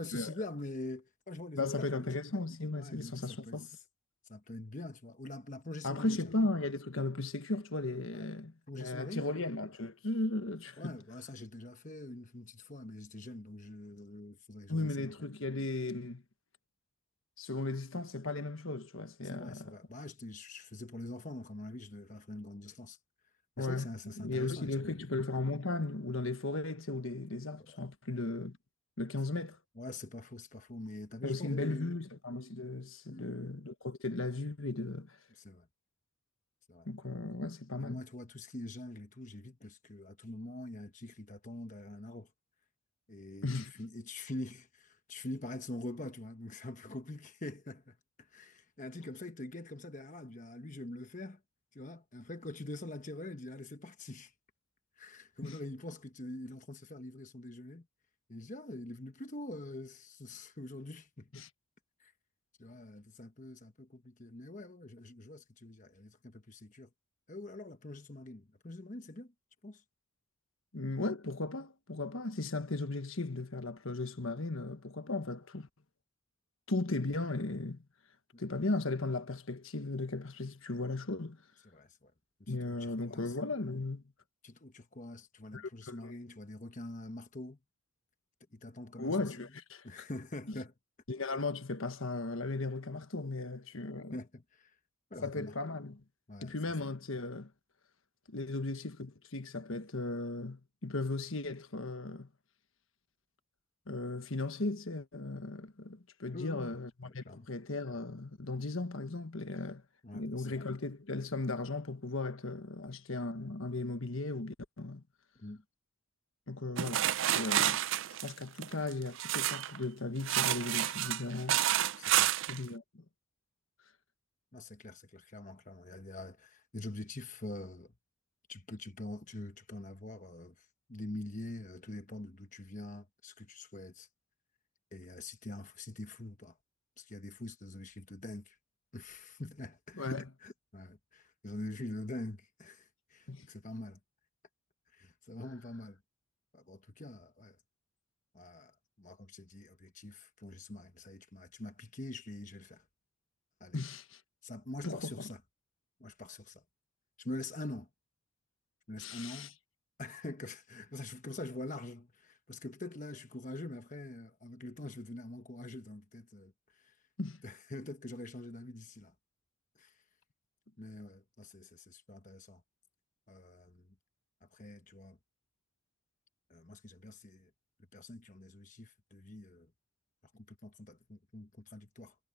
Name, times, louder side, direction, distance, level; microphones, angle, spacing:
voice 1, 0.0-2.1 2.8-3.8 4.3-6.2 8.1-8.3 8.7-9.3 10.8-15.1 19.2-23.0 23.6-24.9 27.7-27.8 29.8-31.9 33.1-33.3 35.3-35.7 36.7-36.9 37.8-42.3 43.1-51.4 51.7-54.3 55.0-57.9 58.3-61.4 62.0-62.1 62.6-66.9 67.3-69.3 69.6-69.8 78.3-78.4 81.6-82.1 82.4-83.4 84.4-87.6 88.5-89.5 89.8-90.7 94.1-94.8 95.1-95.6 96.3-96.7 106.3-106.7 107.0-107.5 110.0-110.6 115.3-115.6 122.0-122.4 124.5-127.9 128.5-134.1 134.9-136.6 137.0-138.6 138.9-144.0 144.9-146.0 146.5-147.6 148.3-152.9 153.6-153.8 154.4-155.4 156.0-156.6 157.2-157.9 158.9-159.6 160.0-167.0 167.4-169.1 169.7-170.0 170.8-172.6 173.3-173.9 174.4-175.2 176.5-177.5 177.9-179.7 180.3-182.2, left 2 dB, 35° left, 1.1 m, -45 dB
voice 2, 1.6-3.7 5.8-10.9 14.7-16.2 17.4-19.7 23.6-23.9 24.2-28.6 29.0-29.6 31.2-35.2 36.8-38.0 43.4-43.7 55.4-55.6 61.3-61.5 70.7-75.7 76.7-77.8 78.4-81.4 82.5-84.0 85.5-86.1 89.0-89.8 90.5-90.6 91.1-94.2 95.2-96.0 96.4-97.5 98.3-102.3 103.9-109.8 110.1-115.0 116.5-117.8 118.2-121.6 122.5-123.0 140.0-140.2 143.3-143.5 153.7-154.2 154.8-155.3 159.0-159.5 167.2-167.4, left 2 dB, 65° left, 1.4 m, -36 dB
sound 1, 116.8-119.8 120.2-122.6, right 12 dB, 55° right, 0.4 m, -30 dB
head